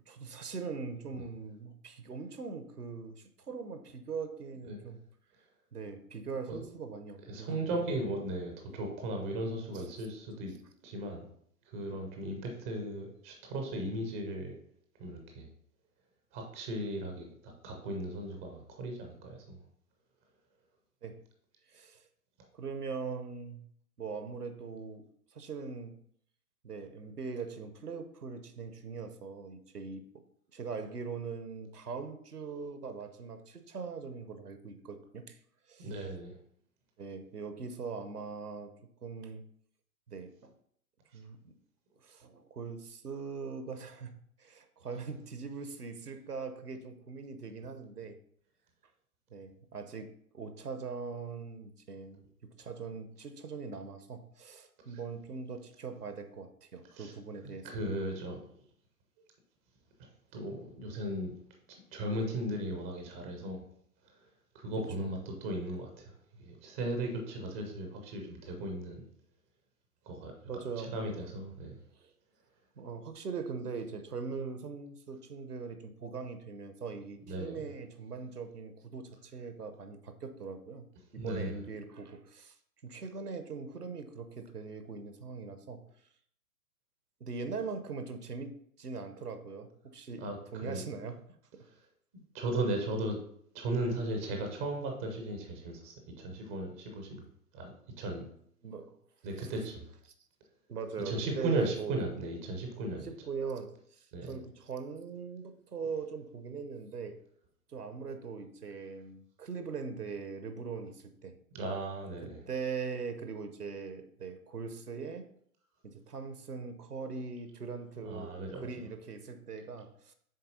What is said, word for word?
저도 사실은 좀 비 엄청 그 슈터로만 비교하기에는 네. 좀 네, 비교할 뭐, 선수가 많이 네, 없는 것 같아요. 성적이 뭐, 네, 더 좋거나 뭐 이런 선수가 있을 수도 있지만 그런 좀 임팩트 슈터로서의 이미지를 좀 이렇게 확실하게 딱 갖고 있는 선수가 커리지 않을까 해서. 네. 그러면 뭐 아무래도 사실은 네, 엔비에이가 지금 플레이오프를 진행 중이어서 이제 이 뭐 제가 알기로는 다음 주가 마지막 칠 차전인 걸로 알고 있거든요. 네. 네, 여기서 아마 조금 네, 좀 골스가 과연 뒤집을 수 있을까 그게 좀 고민이 되긴 하는데 네, 아직 오 차전, 이제 육 차전, 칠 차전이 남아서 한번 좀 더 지켜봐야 될 것 같아요. 그 부분에 대해서. 그죠. 또 요새는 젊은 팀들이 워낙에 잘해서 그거 그쵸. 보는 맛도 또 있는 것 같아요. 이게 세대 교체가 슬슬 확실히 좀 되고 있는 거가 약간 맞아요. 체감이 돼서. 네. 어, 확실히 근데 이제 젊은 선수층들이 좀 보강이 되면서 이 팀의 네. 전반적인 구도 자체가 많이 바뀌었더라고요. 이번에 네. 엔비에이를 보고 좀 최근에 좀 흐름이 그렇게 되고 있는 상황이라서 근데 옛날만큼은 좀 재밌지는 않더라고요. 혹시 아, 동의하시나요? 그... 저도 네, 저도 저는 사실 제가 처음 봤던 시즌이 제일 재밌었어요. 이천십오, 십오, 십, 아, 이천. 뭐, 네, 그때쯤. 맞아요. 이천십구 년, 십구 년, 네, 이천십구 년. 십구 년. 네. 전 전부터 좀 보긴 했는데 좀 아무래도 이제 클리블랜드에 르브론 있을 때, 아, 네. 그때 그리고 이제 네, 골스에 이제 탐슨, 커리, 듀란트, 아, 그린 이렇게 있을 때가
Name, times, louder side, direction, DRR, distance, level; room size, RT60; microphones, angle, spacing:
voice 1, 0.1-5.0 5.7-7.8 21.0-21.2 21.7-22.0 22.5-23.7 24.0-25.0 25.3-26.0 26.6-30.2 30.5-35.4 35.7-36.0 37.0-39.4 40.1-40.5 41.1-41.5 42.0-48.2 49.3-52.2 52.6-57.9 64.8-65.1 70.5-70.9 72.0-72.1 72.8-80.8 81.1-82.5 82.8-85.8 87.2-90.2 90.5-91.3 91.5-91.7 98.6-99.0 99.4-99.5 100.7-102.0 103.0-107.2 107.7-111.4 112.2-115.3 115.8-120.1, right 5 dB, 85° right, 9 dB, 0.9 m, -41 dB
voice 2, 7.3-10.5 10.8-11.3 11.7-14.6 15.0-15.5 16.3-19.6 35.8-36.4 56.9-57.1 57.4-58.4 60.3-61.3 61.9-63.6 64.5-66.1 66.4-69.1 70.1-70.3 70.8-71.8 77.3-77.6 81.2-81.6 90.2-90.8 92.1-93.2 93.5-97.2 97.5-98.3 99.2-99.9 101.0-103.1 104.1-104.4 111.5-112.5 118.0-118.8, right 1 dB, 10° right, 3 dB, 0.4 m, -36 dB
6.7 x 4.1 x 4.0 m, 0.66 s
figure-of-eight pair, 115°, 45 cm